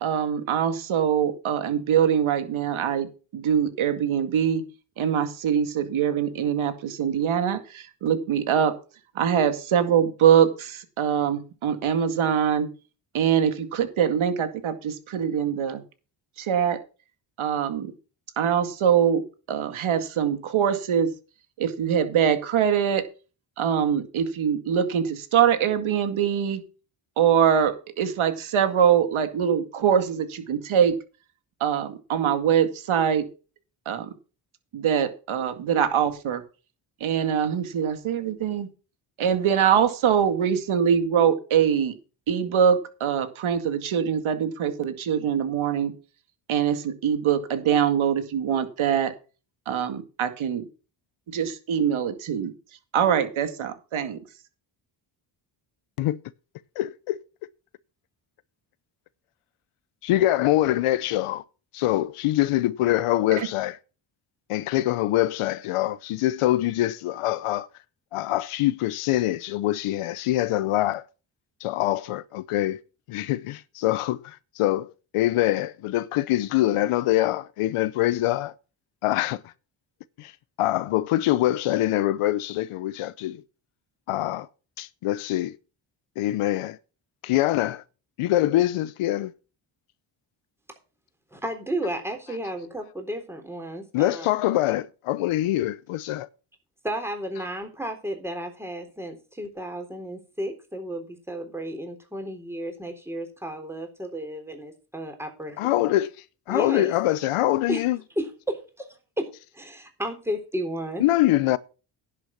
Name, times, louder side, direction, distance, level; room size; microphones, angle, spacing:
voice 1, 0.0-4.6 5.0-8.7 9.2-12.7 13.1-15.8 16.4-16.8 17.4-17.9 18.4-19.2 19.5-21.1 21.6-23.0 23.6-26.6 27.2-30.9 31.6-33.3 33.9-34.1 34.7-36.4 37.0-38.7 39.2-41.9 42.3-45.9 46.5-49.1 49.7-50.6 51.3-52.5 52.9-54.2 63.4-63.5, right 8 dB, 70° right, 2.2 m, -23 dB
voice 2, 56.8-57.2 60.0-61.4 61.7-63.8 64.5-67.7 68.1-71.0 71.6-72.8 73.1-78.5 79.0-79.4 80.2-80.3 80.6-83.4 84.1-84.5 84.8-85.6 86.2-86.8 87.2-87.8 88.2-89.3 93.9-96.3 105.6-106.1 106.5-108.0 111.0-111.6, left 15 dB, 85° left, 0.8 m, -24 dB
voice 3, 91.3-94.5 96.8-105.7 106.5-106.9 107.7-107.8 108.2-108.9 109.2-109.3 109.5-111.1, right 1 dB, 5° right, 3.7 m, -33 dB
10.5 x 7.7 x 5.9 m
cardioid pair, 100°, 50 cm